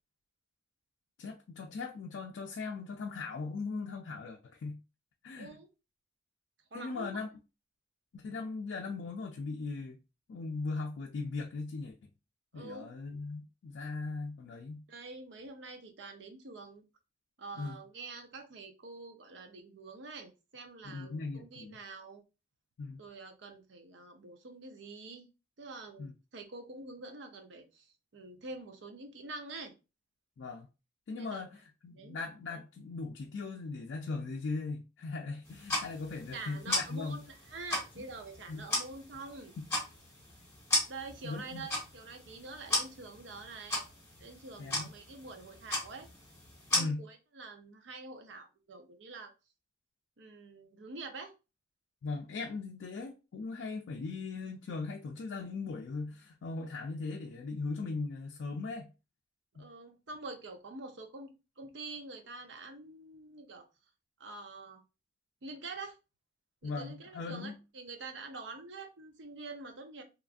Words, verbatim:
Chép cho chép cho cho xem cho tham khảo cũng không tham khảo được. Ừ, khó Thế nhưng lắm mà năm luôn. thế năm giờ năm bốn rồi chuẩn bị, ừ, vừa học vừa tìm việc đấy chị nhỉ, để Ừ, ờ, ra còn đấy. đây mấy hôm nay thì toàn đến trường, Ừ, ờ, nghe các thầy cô gọi là định hướng này, xem định là hướng nghề nghiệp công ty gì. nào, Ừ, rồi ờ, cần phải ờ, bổ sung cái gì. Tức là ừ, thầy cô cũng hướng dẫn là cần phải ừ, thêm một số những kỹ năng ấy. vâng. Thế nhưng Nên là mà đến đạt đạt đấy. đủ chỉ tiêu để ra trường rồi chứ, hay là, hay là có phải Trả thi nợ nặng không? môn đã, bây giờ phải trả nợ môn xong. Đây chiều nay, đây chiều nay tí nữa lại lên trường giờ này, lên trường có Thế. mấy cái buổi hội thảo ấy, năm Ừ, cuối là hay hội thảo kiểu như là ừm, hướng nghiệp ấy. vâng, em thì thế cũng hay phải đi trường, hay tổ chức ra những buổi ờ, hội thảo như thế để định hướng cho mình ờ, sớm ấy. Ờ, xong rồi kiểu có một số công công ty người ta đã như kiểu ờ, liên kết ấy, người ta liên Vâng, kết với trường ấy, ừ, thì người ta đã đón hết sinh viên mà tốt nghiệp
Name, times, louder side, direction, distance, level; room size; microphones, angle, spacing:
voice 1, 1.2-4.8 5.2-5.5 6.7-7.3 8.1-10.0 10.3-11.9 12.5-14.8 17.5-17.8 20.8-21.8 22.8-23.0 26.0-26.1 30.4-30.7 31.1-37.2 38.5-38.7 41.2-41.7 44.6-44.9 46.7-47.0 52.0-58.9 59.6-59.7 66.6-67.6, left 3 dB, 65° left, 0.4 m, -39 dB
voice 2, 5.3-5.7 6.7-7.2 12.5-12.9 14.9-16.8 17.4-22.2 23.0-25.3 25.6-27.9 28.1-29.7 31.2-31.4 31.9-32.2 36.3-39.5 40.9-43.8 44.2-46.1 46.7-49.3 50.2-51.3 59.6-61.3 61.6-63.6 64.2-64.8 65.4-65.9 66.6-70.0, right 3 dB, 65° right, 0.6 m, -46 dB
sound 1, 35.4-46.8, left 2 dB, 15° left, 1.3 m, -37 dB
2.9 x 2.4 x 2.4 m
head